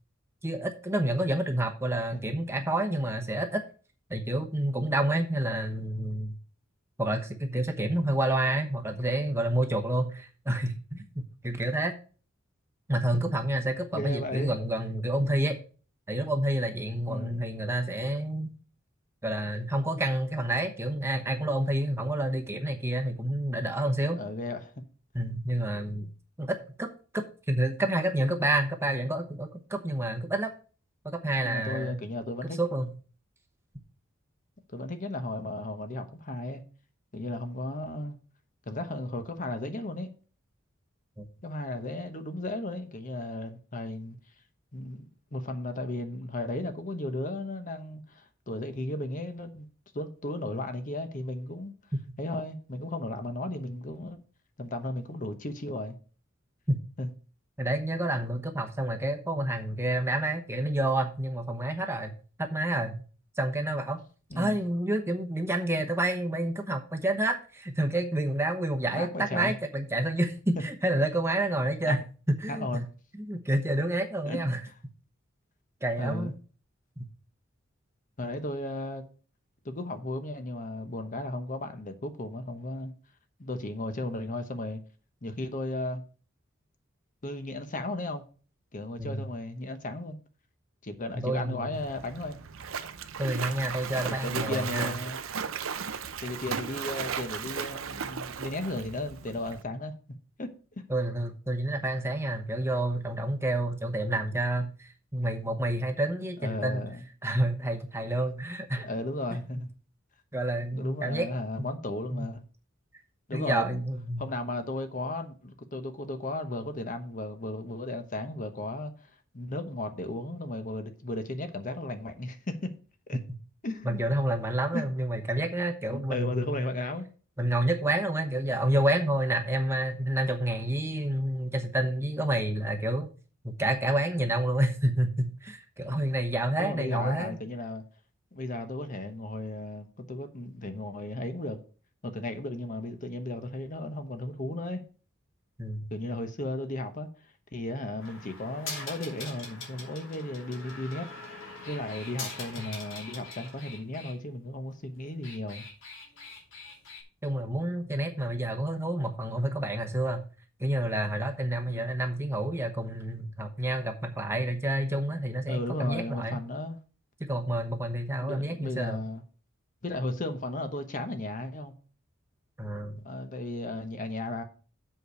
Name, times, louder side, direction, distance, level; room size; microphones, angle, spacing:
voice 1, 0.4-3.6 4.1-6.3 7.0-11.9 12.9-15.6 16.1-18.5 19.2-24.2 25.1-26.1 26.4-26.9 27.1-30.5 31.0-32.0 32.6-32.9 41.2-41.3 56.7-56.8 57.6-63.0 63.4-64.0 64.3-72.0 72.3-72.8 73.3-74.6 75.8-76.3 77.0-77.1 89.0-89.2 91.1-91.8 93.2-94.9 100.9-106.9 107.2-108.9 110.3-111.3 112.1-112.3 113.3-114.3 123.8-126.6 127.4-133.1 133.4-137.4 145.6-145.8 152.6-152.7 157.2-160.2 160.6-166.4 167.2-169.1 172.6-173.0, right 1 dB, 15° right, 1.0 m, -29 dB
voice 2, 13.9-14.5 17.1-17.5 24.1-24.7 31.4-32.6 34.7-36.6 37.1-38.2 38.7-40.1 41.4-44.2 44.7-49.7 49.9-51.7 52.2-54.2 54.6-56.0 57.0-57.1 64.3-64.6 68.9-69.5 71.8-72.0 72.5-72.9 74.2-74.4 76.0-76.3 78.2-79.0 79.6-82.9 83.4-84.8 85.2-86.0 87.2-88.2 88.7-90.2 90.8-92.4 94.1-95.2 96.2-99.9 100.4-100.5 106.4-107.0 108.8-109.7 110.7-112.4 113.3-113.8 114.2-122.7 123.1-123.2 123.6-124.0 124.7-124.8 125.9-127.1 136.6-137.8 138.3-141.6 142.0-144.8 145.9-147.1 147.5-151.1 151.7-155.6 161.7-161.9 165.5-166.8 168.2-169.2 169.8-171.7 173.0-174.4, left 1 dB, 40° left, 1.0 m, -35 dB
Splash splatter, 91.7-99.6, right 6 dB, 75° right, 0.7 m, -36 dB
sound 1, 148.0-154.1 155.0-157.0, left 3 dB, 65° left, 3.1 m, -42 dB
7.8 x 4.9 x 6.8 m
head